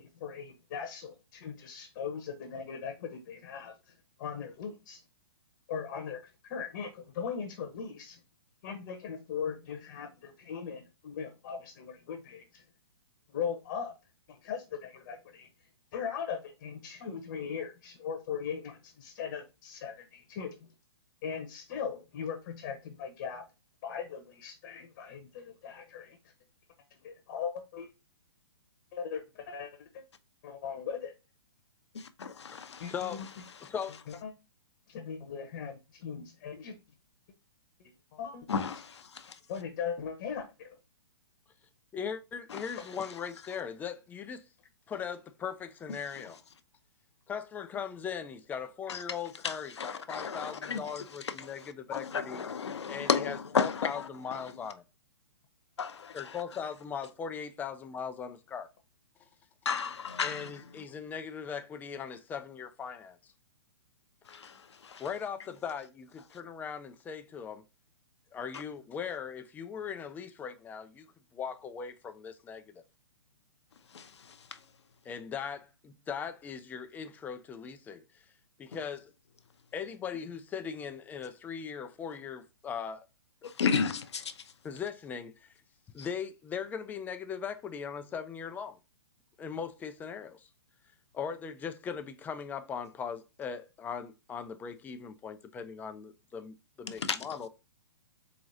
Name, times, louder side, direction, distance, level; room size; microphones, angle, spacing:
voice 1, 0.0-5.0 5.7-8.2 8.6-12.6 13.3-13.9 14.3-15.5 15.9-20.7 21.2-23.4 23.8-26.2 27.0-27.9 28.9-30.0 30.4-31.1 32.8-33.3 34.1-34.3 34.9-36.8 38.1-38.5 39.5-40.8, left 7 dB, 40° left, 1.0 m, -39 dB
voice 2, 32.2-32.8 38.5-38.9 49.4-49.5 49.8-50.8 51.9-53.9 55.8-56.2 59.7-60.5 64.3-64.5 64.8-65.0 73.9-74.1 83.6-84.3 97.0-97.2, left 6 dB, 75° left, 0.7 m, -32 dB
voice 3, 32.9-33.2 33.6-34.0 41.9-44.5 44.9-46.4 47.3-52.4 52.9-54.8 56.1-58.7 60.2-63.3 65.0-67.6 68.3-72.7 75.0-78.3 78.6-79.1 79.7-83.1 84.6-85.5 85.9-88.8 89.4-90.5 91.1-97.5, left 7 dB, 10° left, 0.4 m, -39 dB
4.7 x 3.8 x 2.6 m
hypercardioid pair, 130°, 14 cm